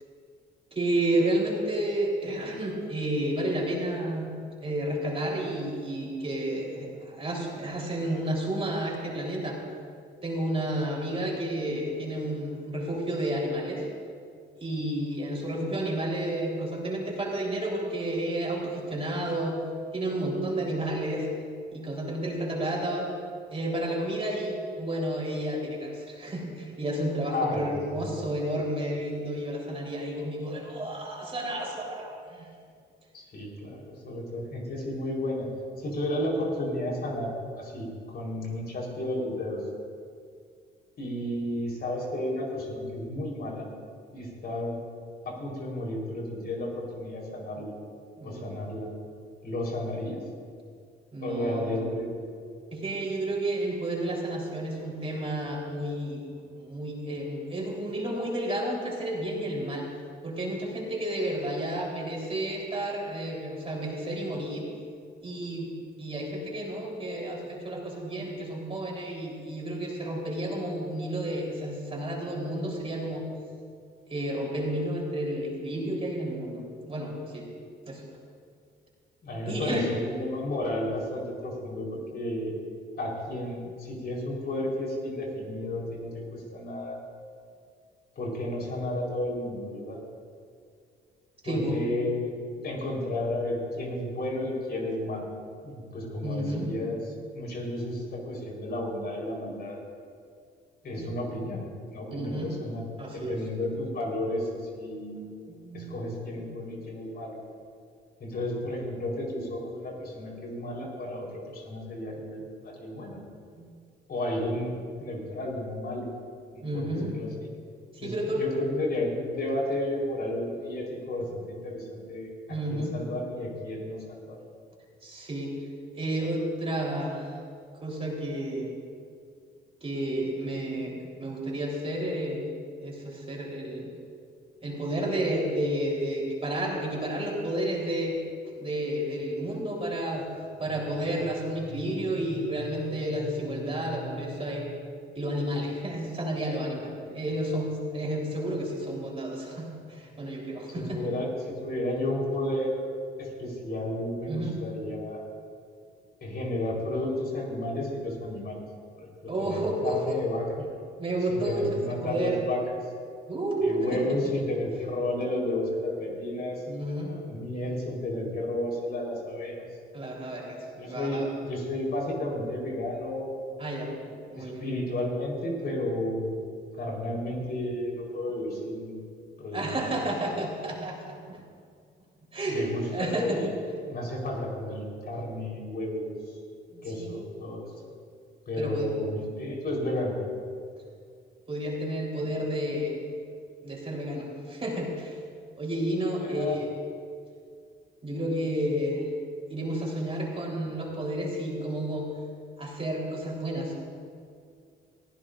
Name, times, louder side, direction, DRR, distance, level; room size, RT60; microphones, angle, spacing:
voice 1, 0.7-4.3 4.6-9.6 10.2-13.8 14.6-19.6 19.9-21.3 21.7-23.1 23.5-32.5 48.2-48.7 51.1-51.8 52.7-56.3 56.6-59.9 60.2-64.7 65.2-65.7 66.0-73.3 74.1-77.5 77.9-78.0 79.3-79.9 91.4-91.8 96.2-96.7 101.0-101.1 102.1-102.5 103.0-103.4 105.6-105.9 113.6-113.7 116.6-117.3 117.9-118.4 122.5-122.9 125.0-125.5 125.9-127.4 127.8-128.7 129.8-132.4 132.8-133.9 134.6-138.2 138.6-140.3 140.6-144.6 145.1-151.1 154.3-154.5 159.3-160.2 161.0-162.5 163.3-164.3 166.7-167.1 169.9-170.6 170.8-171.3 173.6-174.6 179.5-181.4 182.3-183.5 186.7-187.1 188.6-188.9 191.5-192.9 193.6-195.2 195.6-196.6 198.0-199.0 199.5-202.1 202.6-203.8, right 1 dB, 30° right, -2 dB, 3.9 m, -31 dB
voice 2, 27.3-28.2 33.1-35.5 35.8-37.3 37.6-39.6 41.0-43.6 44.1-44.7 45.2-47.7 48.2-48.9 49.4-50.2 51.2-52.1 79.2-82.6 83.0-87.0 88.2-90.0 91.4-92.3 92.6-95.2 95.6-97.0 97.3-99.8 100.8-102.9 103.1-105.3 105.7-107.3 108.2-113.2 114.1-116.1 116.5-117.5 118.0-124.4 150.7-152.8 153.2-155.2 156.2-158.6 159.0-160.6 161.3-162.8 163.6-166.6 167.0-169.7 170.8-173.3 174.4-176.4 176.8-179.1 179.4-180.1 182.5-183.4 183.9-186.0 186.8-187.7 188.5-190.1 196.2-196.6, left 1 dB, 55° left, -1 dB, 4.3 m, -32 dB
23.5 x 15.5 x 2.6 m, 2.2 s
cardioid pair, 90°, 20 cm